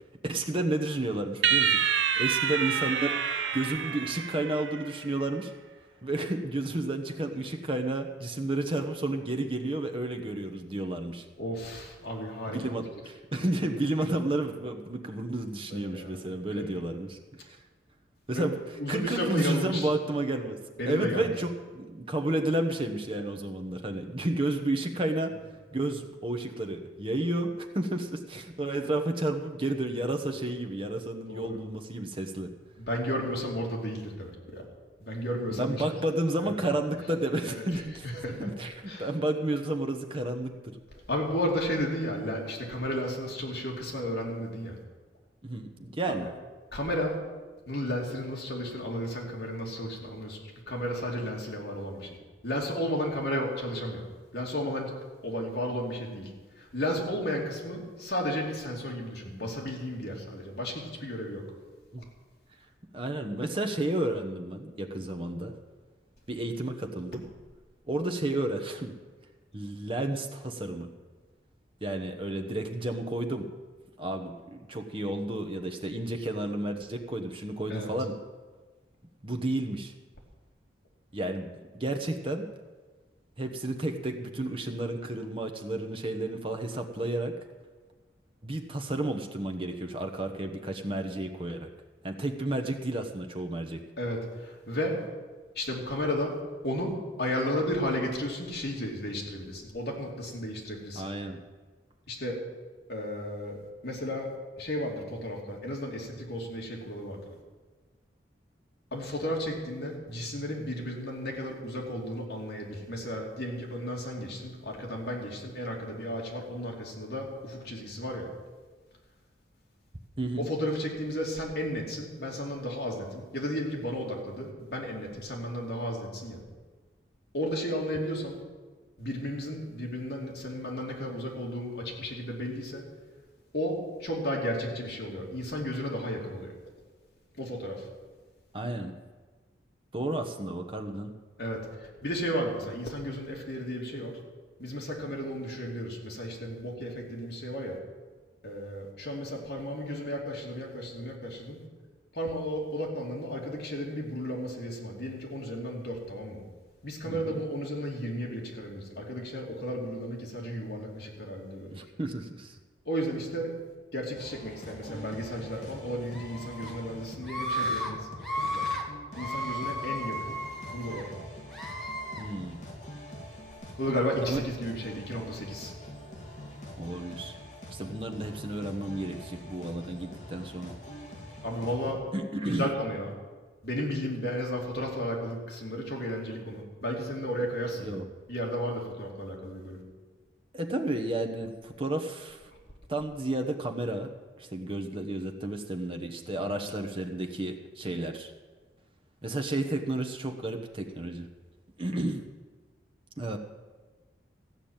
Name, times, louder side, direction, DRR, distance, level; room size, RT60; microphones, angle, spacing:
voice 1, 0.2-5.5 6.0-11.3 12.5-17.2 17.5-17.6 18.3-20.6 20.9-25.3 25.7-32.5 35.5-38.0 38.4-38.7 39.0-40.8 45.4-46.3 61.9-62.0 62.9-65.6 66.3-67.2 67.9-68.9 69.5-70.9 71.8-73.5 74.0-78.2 79.2-79.9 81.1-82.5 83.4-87.3 88.4-91.7 92.0-93.8 100.9-101.4 120.2-120.5 138.5-138.9 139.9-141.1 157.0-157.4 161.7-162.6 172.2-172.6 174.3-174.4 176.8-177.4 177.7-180.7 182.1-182.7 187.8-188.0 190.5-192.4 192.9-194.1 194.4-198.3 199.2-201.3 201.8-202.2 203.2-203.4, right 1 dB, 30° right, 5 dB, 1.0 m, -32 dB
sound 1, 1.4-5.0, right 7 dB, 85° right, 0.7 m, -27 dB
voice 2, 11.4-12.6 15.7-16.7 18.3-18.5 18.8-19.9 20.8-21.3 23.2-23.4 31.3-31.6 32.8-34.6 35.0-35.9 36.4-36.6 37.4-37.6 38.0-38.4 38.9-39.1 41.1-44.8 46.1-46.3 46.7-47.2 47.7-50.4 50.7-52.1 52.4-54.0 54.3-54.9 55.2-56.3 56.6-61.4 77.7-77.9 94.0-95.0 95.6-96.4 96.6-96.9 97.2-101.1 102.1-102.4 102.9-104.3 104.6-107.2 108.9-118.3 120.4-126.4 127.3-128.4 129.0-132.8 133.5-136.5 137.3-137.8 141.4-141.6 142.0-144.1 144.6-147.8 148.4-151.6 152.1-156.4 156.8-161.8 162.9-163.5 163.9-168.1 168.3-168.6 169.2-170.4 170.7-171.2 173.7-175.7 181.4-182.0 182.5-183.1 183.6-188.0 188.3-189.8 196.4-196.6, equal, 65° left, -1 dB, 2.6 m, -33 dB
sound 2, 164.1-181.9, left 1 dB, 40° left, 2.4 m, -45 dB
Screaming, 166.1-166.7 167.2-167.9 168.2-168.8 169.1-171.0 171.5-172.2, equal, ahead, 1.5 m, -33 dB
15.0 x 6.1 x 8.8 m, 1.3 s
head